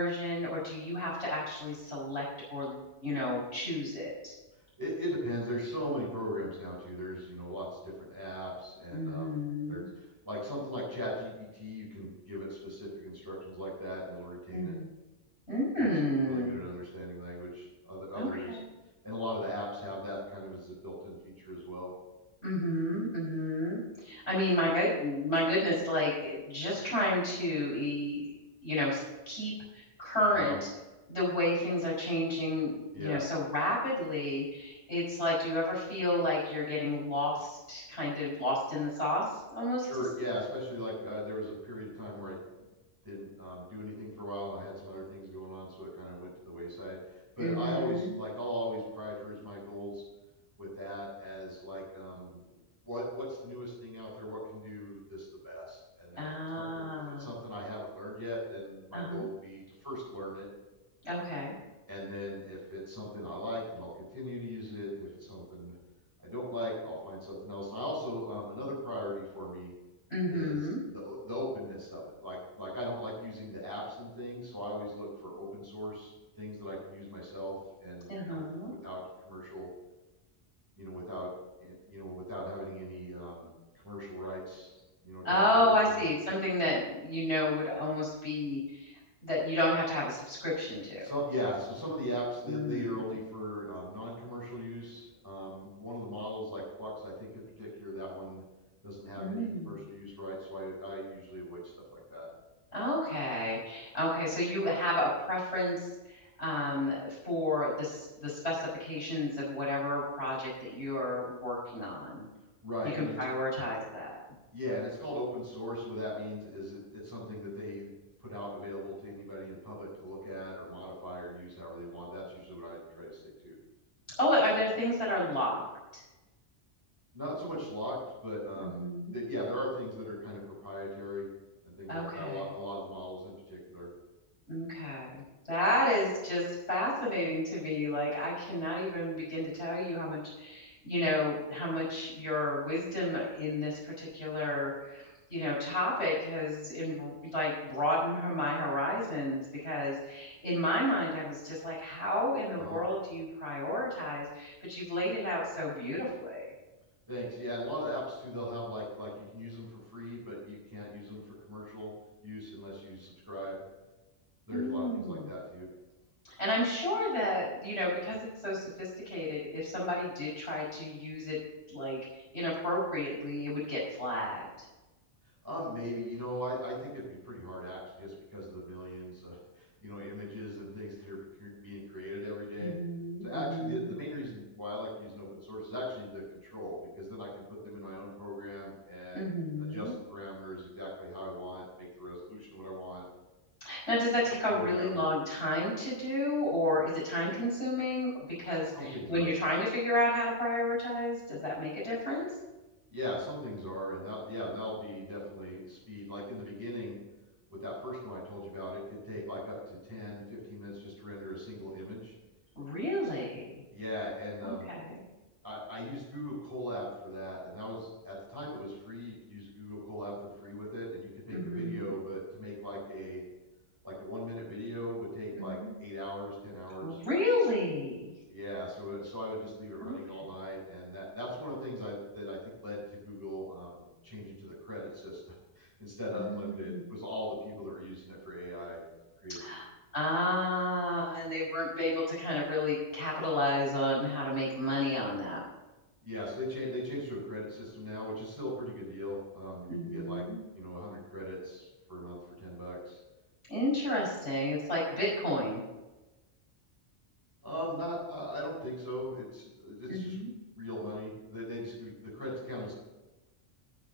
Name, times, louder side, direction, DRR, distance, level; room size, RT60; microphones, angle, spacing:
voice 1, 0.0-4.3 8.9-9.8 14.5-14.9 15.5-16.6 18.1-18.6 22.4-28.3 28.6-30.7 31.1-39.9 47.4-48.2 56.1-57.3 58.9-59.2 61.0-61.5 70.1-70.8 78.1-78.7 85.2-91.0 92.5-93.0 99.2-99.8 102.7-112.2 112.9-114.1 124.2-125.6 125.9-126.0 128.6-129.1 131.9-132.4 134.5-156.4 164.5-165.3 166.2-171.4 171.7-172.0 172.3-174.4 182.6-183.9 189.1-189.9 193.6-198.1 198.4-202.3 212.5-213.5 214.4-215.0 221.3-221.9 225.4-225.7 226.8-228.1 229.8-230.0 236.1-236.8 239.3-239.6 239.9-245.4 249.7-250.4 253.5-255.6 259.9-260.3, left 1 dB, 60° left, -8 dB, 5.2 m, -32 dB
voice 2, 4.8-9.4 9.7-14.8 15.8-15.9 16.3-18.6 19.0-21.9 30.3-30.6 32.9-33.3 39.8-42.4 43.0-50.0 50.6-56.9 57.2-60.5 61.9-65.8 66.2-69.7 70.3-76.1 76.4-77.5 77.8-78.5 78.8-79.0 79.2-79.7 80.8-81.3 81.6-83.5 83.8-84.7 85.0-86.1 91.0-98.4 98.8-102.3 112.6-113.2 114.5-117.9 118.2-123.6 127.1-128.0 128.2-131.3 131.6-133.9 152.6-152.8 157.1-161.9 162.2-163.6 164.5-165.7 175.4-182.7 183.2-189.3 189.6-193.1 194.5-195.1 198.7-199.3 202.9-206.9 207.5-212.1 213.7-214.7 215.4-223.2 223.8-227.0 228.3-238.8 239.2-239.6 246.0-250.2 250.5-253.0 257.4-260.2 260.5-262.8, equal, 15° right, -5 dB, 4.2 m, -39 dB
9.1 x 7.7 x 6.8 m, 1.1 s
omnidirectional pair, 1.2 m